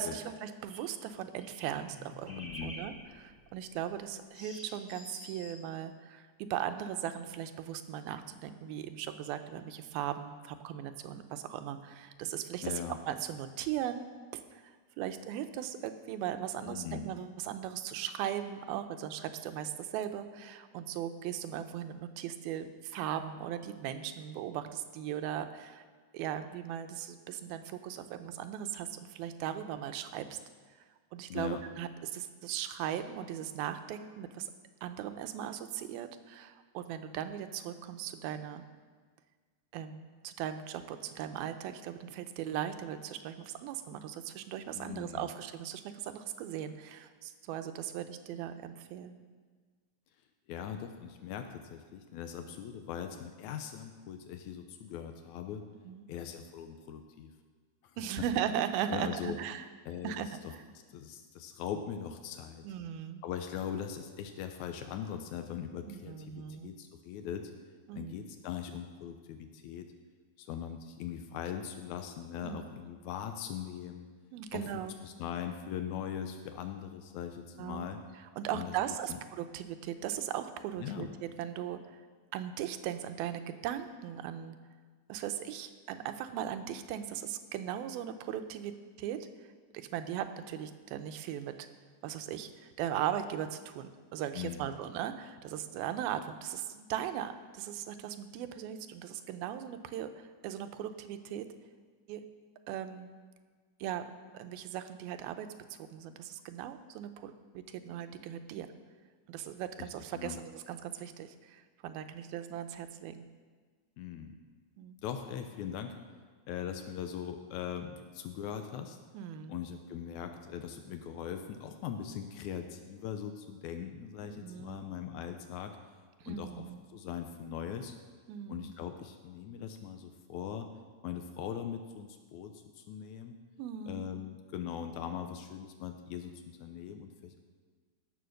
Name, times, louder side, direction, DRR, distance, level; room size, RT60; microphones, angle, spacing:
voice 1, 0.0-12.7 13.1-14.0 14.3-25.8 26.1-30.4 31.1-34.5 34.8-38.6 39.7-49.2 55.8-56.1 58.0-59.6 60.0-60.6 62.6-63.2 65.9-66.7 67.9-68.1 72.4-72.6 74.3-74.9 77.6-77.9 78.4-82.0 82.3-84.6 85.1-89.2 89.7-91.7 92.0-101.5 102.1-102.2 102.7-103.1 103.8-104.0 104.3-108.7 109.3-113.3 114.8-115.0 119.1-119.6 124.2-124.8 126.2-126.8 128.3-128.7 133.6-134.0, right 10 dB, 85° right, 9 dB, 2.6 m, -38 dB
sound 1, 0.7-0.9 1.2-3.9 4.3-5.9, left 1 dB, 10° left, 3.6 m, -49 dB
voice 2, 2.3-2.8 12.6-13.0 16.6-17.1 31.3-31.6 44.7-45.3 50.5-55.6 56.1-57.3 57.8-58.0 58.9-59.4 59.8-60.5 60.9-62.7 63.2-67.5 67.9-69.9 70.4-74.1 74.5-78.0 78.5-78.7 79.1-79.2 80.8-81.1 94.3-94.7 109.8-110.4 114.0-114.4 115.0-115.9 116.5-119.0 119.5-125.8 126.3-126.6 126.9-127.9 128.5-130.7 131.0-133.4 133.9-137.4, left 9 dB, 85° left, 6 dB, 1.6 m, -40 dB
17.0 x 7.1 x 6.4 m, 1.5 s
omnidirectional pair, 4.2 m